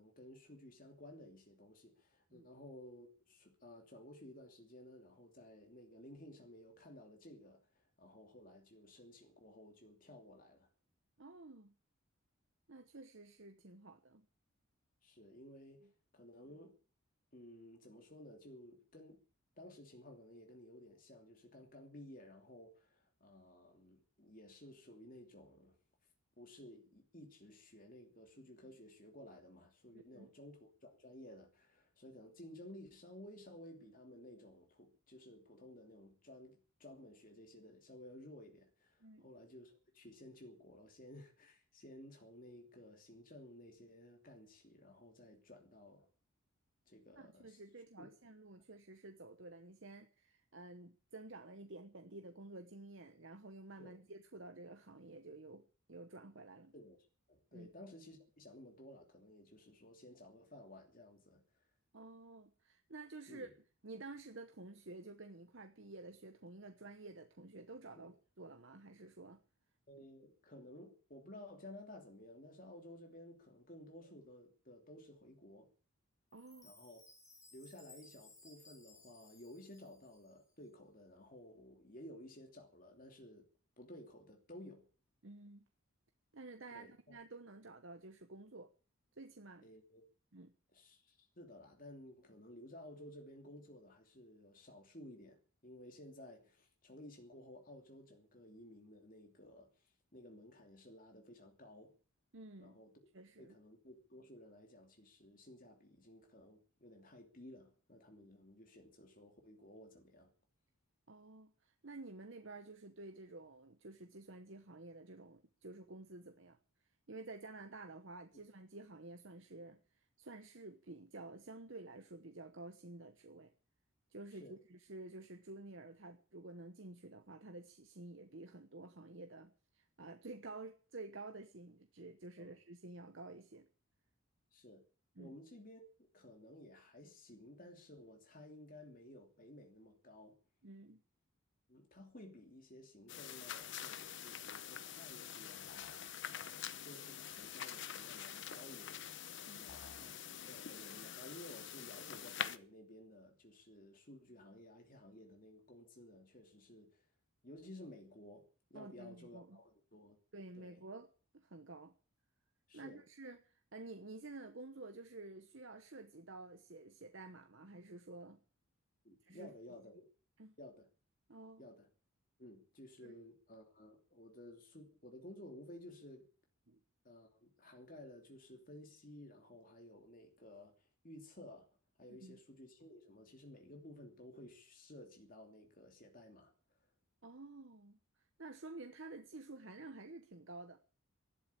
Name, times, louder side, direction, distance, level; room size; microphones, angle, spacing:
voice 1, 0.0-10.7 15.0-16.7 17.3-19.2 19.6-25.8 26.4-46.1 46.9-47.6 48.0-48.1 53.8-54.0 56.7-57.0 57.3-61.7 63.3-63.5 68.0-68.1 69.9-75.7 76.6-77.0 77.5-83.5 83.8-84.9 86.7-87.2 89.6-90.0 90.7-101.9 102.6-103.1 103.4-110.3 118.3-118.4 124.4-124.6 132.4-132.5 134.5-134.8 135.2-140.4 141.7-149.0 149.6-157.1 157.4-158.4 158.7-160.2 160.5-160.8 162.7-163.0 169.0-170.0 170.6-170.9 171.6-171.9 172.4-176.3 177.0-181.6 182.0-186.8, left 1 dB, 40° left, 2.9 m, -56 dB
voice 2, 11.2-11.7 12.7-14.3 29.9-30.3 39.0-39.3 47.2-56.7 57.5-57.7 61.9-63.5 63.8-69.4 76.3-76.7 85.2-85.7 86.3-88.7 89.2-89.7 90.3-90.5 102.3-102.8 103.1-103.5 111.1-116.6 117.1-123.5 124.1-133.7 135.2-135.4 140.6-141.0 149.5-149.7 158.7-159.6 160.3-161.1 161.3-161.9 162.7-168.4 169.2-169.5 170.4-170.6 171.3-171.6 173.0-173.2 176.7-176.8 182.1-182.4 187.2-188.0 188.4-190.8, right 2 dB, 60° right, 1.1 m, -51 dB
Chime, 76.3-80.5, left 2 dB, 15° left, 4.7 m, -62 dB
sound 1, 143.1-152.6, left 9 dB, 55° left, 0.9 m, -46 dB
sound 2, 145.7-146.2 149.7-150.2, left 4 dB, 85° left, 1.3 m, -57 dB
13.0 x 12.0 x 8.6 m
head